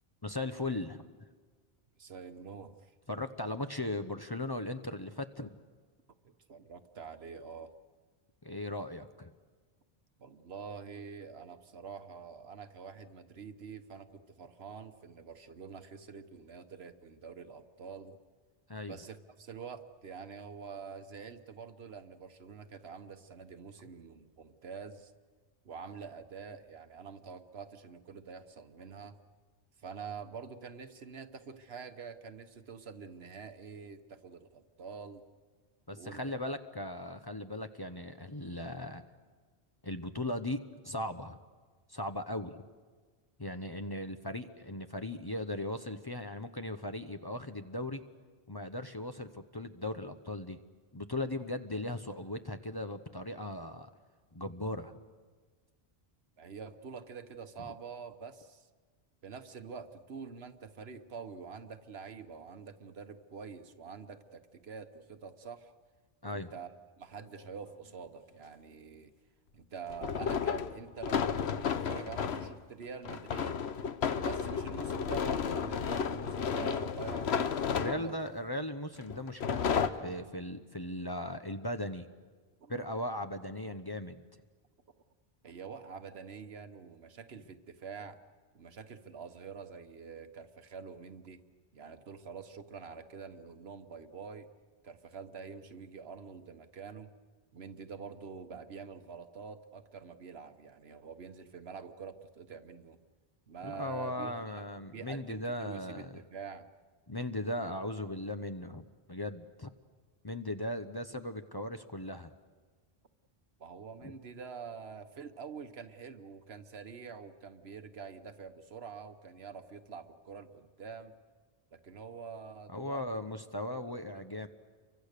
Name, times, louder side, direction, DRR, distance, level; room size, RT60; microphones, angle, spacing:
voice 1, 0.2-1.1 3.1-5.6 8.4-9.3 18.7-19.0 35.9-39.0 39.8-41.4 41.9-42.6 43.4-48.0 48.5-50.6 50.9-53.9 54.3-55.0 57.6-57.7 66.2-66.5 77.8-82.1 82.7-84.3 103.6-106.2 107.1-109.7 110.2-112.3 114.0-114.1 122.7-124.5, left 1 dB, 25° left, 8 dB, 0.8 m, -38 dB
voice 2, 2.0-2.9 6.2-7.7 10.2-18.2 18.9-25.1 25.6-29.2 29.8-35.2 36.0-36.3 56.4-58.7 59.2-65.7 66.3-66.7 67.0-69.1 69.5-73.6 74.2-78.2 82.6-82.8 85.4-88.2 88.5-91.4 91.7-94.5 94.8-97.1 97.5-103.0 103.5-104.6 104.9-106.7 113.6-121.1 121.7-123.2 123.6-123.8 124.1-124.4, right 5 dB, 75° right, 9 dB, 1.3 m, -46 dB
sound 1, 67.2-67.3 69.9-72.5 73.0-78.3 79.1-79.9, left 7 dB, 85° left, 1.2 m, -32 dB
29.0 x 24.0 x 6.7 m, 1.5 s
omnidirectional pair, 1.1 m